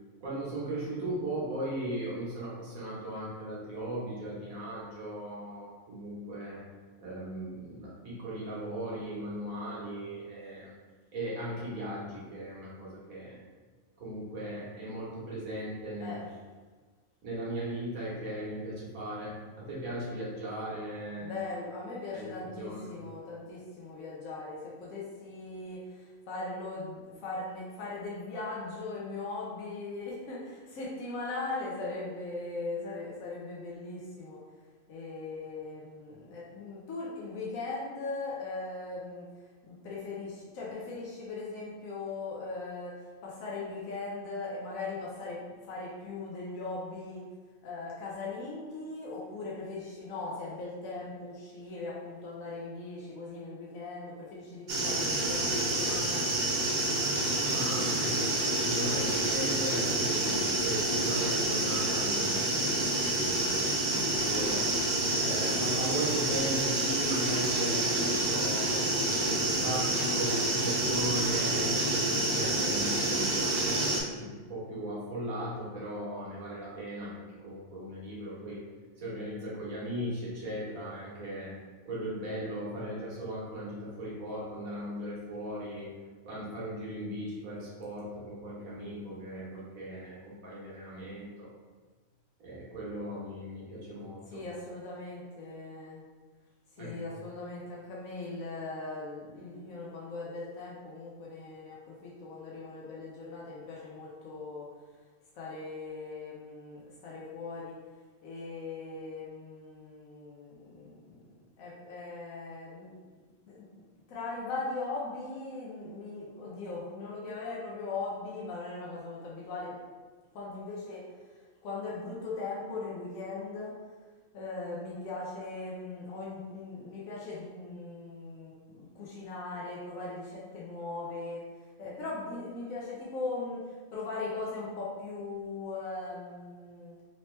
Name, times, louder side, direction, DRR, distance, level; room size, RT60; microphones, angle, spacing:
voice 1, 0.2-6.7 7.0-10.8 11.1-13.4 14.0-16.3 17.2-21.3 22.1-22.9 57.5-58.3 58.6-64.8 65.2-68.9 69.3-78.7 79.0-85.9 86.2-91.5 92.4-94.4 96.8-97.0, right 1 dB, 85° right, -7 dB, 1.7 m, -38 dB
voice 2, 21.2-34.4 34.9-39.3 39.6-47.2 47.6-56.3 57.7-58.4 94.3-96.0 96.8-104.7 105.3-107.8 108.2-111.2 111.6-112.9 113.5-119.7 120.3-121.0 121.3-123.7 124.3-131.4 131.8-136.9, left 3 dB, 80° left, -5 dB, 1.2 m, -39 dB
sound 1, 54.7-74.0, right 2 dB, 55° right, 0.9 m, -28 dB
4.2 x 2.9 x 3.2 m, 1.4 s
omnidirectional pair, 1.4 m